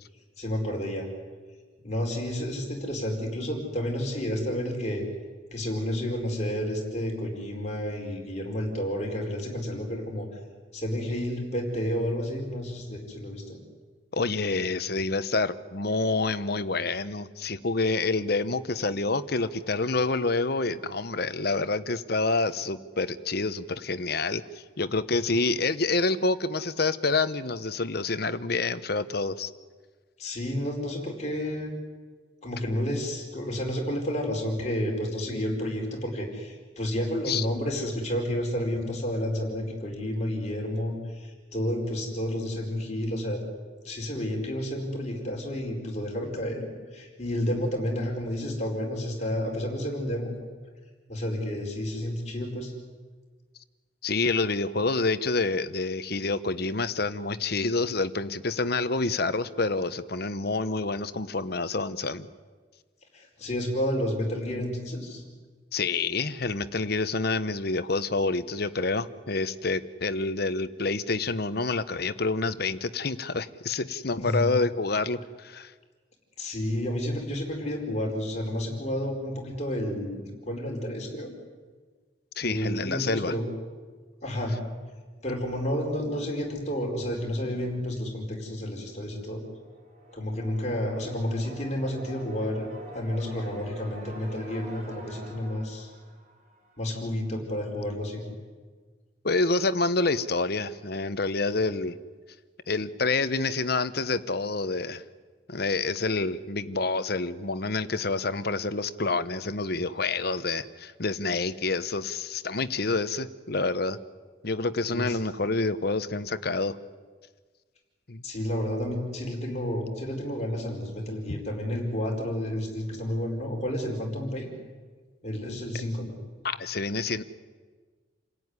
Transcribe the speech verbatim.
Sí me acordé ya. No, sí, eso, eso está interesante. Incluso también no sé si llegaste a ver el que, que según eso iban a hacer este Kojima y Guillermo del Toro y que al final se canceló, que era como Silent Hill P T o algo así. No sé si, si lo viste. Oye, ese iba a estar muy, muy bueno. Sí jugué el demo que salió, que lo quitaron luego, luego, y no, hombre, la verdad que estaba súper chido, súper genial. Yo creo que sí, e- era el juego que más estaba esperando y nos desilusionaron bien feo a todos. Sí, no, no sé por qué, como que no les, o sea, no sé cuál fue la razón que pues no siguió el proyecto, porque pues ya con los nombres se escuchaba que iba a estar bien pasado de lanza, ¿no? De que Kojima, Guillermo, todo, el- pues todos los de Silent Hill, o sea, sí se veía que iba a ser un proyectazo y pues lo dejaron caer. Y el demo también, ajá, como dices, está bueno, o sea, está, a pesar de ser un demo, o sea, de que sí se siente chido, pues. Sí, los videojuegos de hecho de, de Hideo Kojima están muy chidos. Al principio están algo bizarros, pero se ponen muy, muy buenos conforme vas avanzando. Sí, es jugado los Metal Gear entonces. Sí, el Metal Gear es uno de mis videojuegos favoritos, yo creo. Este, el del PlayStation uno me lo acabé yo creo unas veinte, treinta veces, no he parado de jugarlo. Sí, a mí siempre, yo siempre he querido jugarlos, o sea, nomás he jugado un poquito el, ¿cuál era el tres creo? Sí, el de El, la el tres selva. pero, ajá, pero como no, no, no seguía tanto, o sea, de que no sabía bien pues los contextos de las historias y todo, como que nunca, o sea, como que sí tiene más sentido jugar, al menos cronológicamente, el Metal Gear, ¿no? Como que sí tiene más, más juguito para jugarlo así. Pues vas armando la historia. En realidad el, el tres viene siendo antes de todo, de, de- es el Big Boss, el mono en el que se basaron para hacer los clones en los videojuegos de, de Snake y eso. Está muy chido ese, la verdad. Yo creo que es uno Sí, de los mejores videojuegos que han sacado. sí, la verdad, a mí sí le tengo, sí le tengo ganas a los Metal Gear, también el cuatro de, este, que está muy bueno, ¿no? ¿O cuál es el Phantom Pain? El, es el cinco, ¿no? Ah, ese viene siendo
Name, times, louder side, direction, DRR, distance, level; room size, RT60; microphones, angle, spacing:
voice 1, 0.4-1.1 1.8-5.0 5.5-10.3 10.7-13.6 30.2-31.7 32.4-43.4 43.8-50.3 51.1-52.7 63.1-65.2 74.2-74.5 76.4-81.3 82.4-83.5 84.2-84.5 85.2-89.4 90.1-95.9 96.8-98.3 114.9-115.2 118.2-124.5 125.2-126.2, equal, 35° left, 1 dB, 4.6 m, -31 dB
voice 2, 14.1-29.5 37.3-37.5 54.0-62.3 65.7-75.7 82.4-83.3 99.2-102.0 102.7-105.0 105.5-114.0 114.4-116.8 118.1-118.2 121.3-121.4 126.4-127.2, left 3 dB, 55° left, 12 dB, 1.0 m, -28 dB
sound 1, 89.4-97.2, right 1 dB, 40° right, 5.2 m, -46 dB
28.5 x 17.0 x 9.7 m, 1.4 s
head